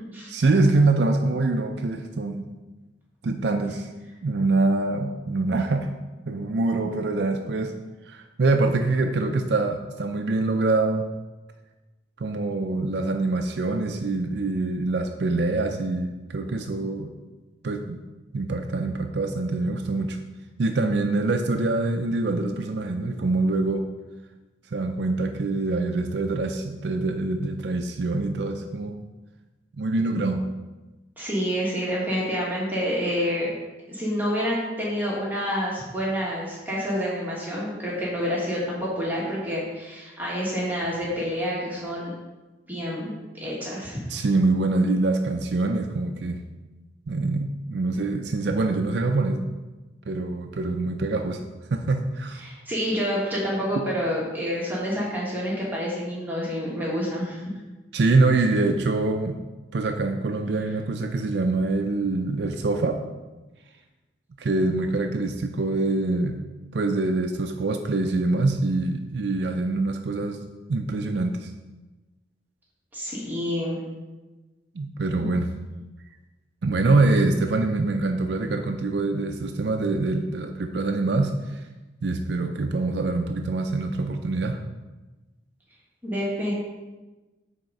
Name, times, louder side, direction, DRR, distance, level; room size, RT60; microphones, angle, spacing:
voice 1, 0.3-2.5 3.2-3.9 4.2-5.9 6.3-7.7 8.1-11.0 12.2-17.1 17.6-18.0 18.3-20.2 20.6-23.8 24.7-29.0 29.8-30.4 44.1-46.4 47.1-49.4 50.1-51.4 51.7-52.5 57.9-59.4 59.7-63.0 64.4-66.4 66.7-70.4 70.7-71.5 74.7-75.5 76.6-81.3 82.0-84.6, right 3 dB, 65° right, 5 dB, 0.5 m, -24 dB
voice 2, 31.2-33.5 33.9-42.1 42.7-44.0 52.4-57.4 72.9-73.8 75.2-75.3 86.0-86.5, equal, 10° right, -6 dB, 1.5 m, -28 dB
8.7 x 3.6 x 5.2 m, 1.2 s
head